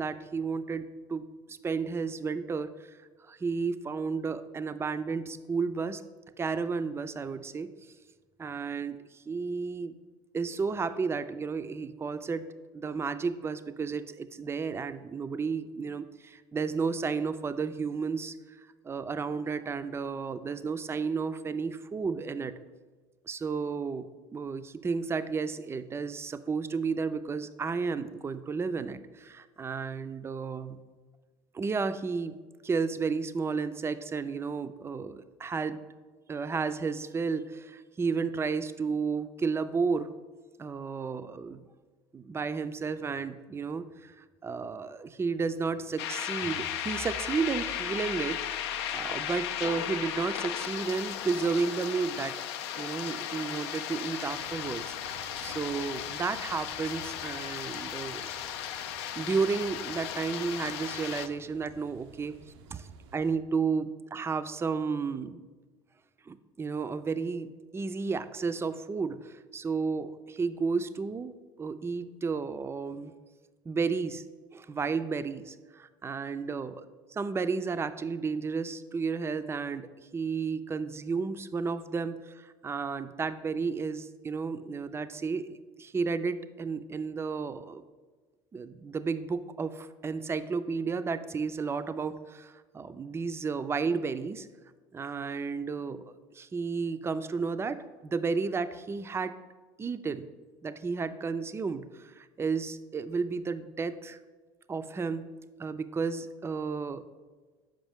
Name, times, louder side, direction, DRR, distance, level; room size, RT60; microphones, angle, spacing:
voice 1, 0.0-2.7 3.2-6.0 6.4-7.7 8.4-10.0 10.3-18.6 18.8-22.5 23.3-30.8 31.5-35.8 36.3-40.1 40.6-41.6 42.1-52.4 52.8-58.3 59.2-62.3 63.1-65.4 66.3-73.1 73.7-74.2 74.5-76.8 77.2-87.8 88.5-94.5 94.9-99.4 99.8-100.3 100.6-104.2 104.7-105.3 105.6-107.0, right 5 dB, 20° right, 12 dB, 0.3 m, -32 dB
sound 1, 46.0-61.3, left 9 dB, 80° left, 0.4 m, -36 dB
sound 2, 46.4-52.7, left 3 dB, 30° left, 0.6 m, -52 dB
sound 3, 54.3-63.4, right 4 dB, 80° right, 0.5 m, -53 dB
6.1 x 5.1 x 3.5 m, 1.3 s
hypercardioid pair, 75°, 13 cm